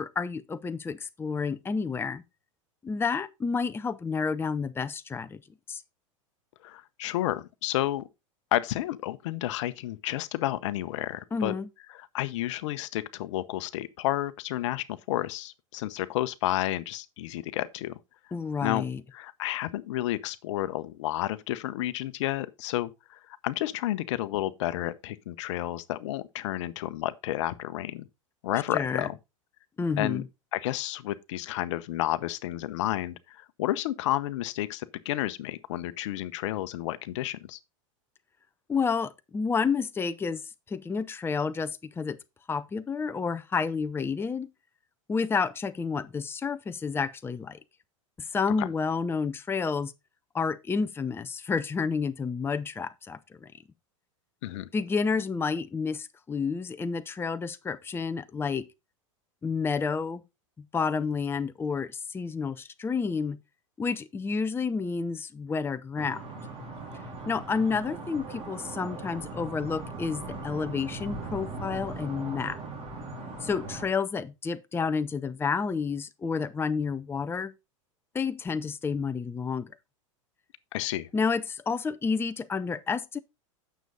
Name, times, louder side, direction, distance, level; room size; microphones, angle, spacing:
voice 1, 0.0-2.2 2.8-5.4 5.7-5.8 11.3-11.7 18.3-19.0 28.7-29.1 29.8-30.2 38.7-40.4 40.7-42.2 42.5-44.5 45.1-47.6 48.2-49.9 50.3-53.5 54.7-58.7 59.4-60.2 60.7-63.4 63.8-66.2 67.3-72.6 73.4-77.5 78.1-79.7 81.1-83.2, left 5 dB, 15° left, 0.6 m, -30 dB
voice 2, 6.6-8.0 8.5-11.5 11.9-18.0 18.6-18.8 19.1-28.1 28.4-29.2 30.0-30.2 30.5-37.6 48.6-48.7 54.4-54.7 80.7-81.1, left 14 dB, 65° left, 0.9 m, -31 dB
sound 1, 66.0-73.9, right 3 dB, 40° right, 4.5 m, -39 dB
9.3 x 6.9 x 3.9 m
hypercardioid pair, 95°, 17 cm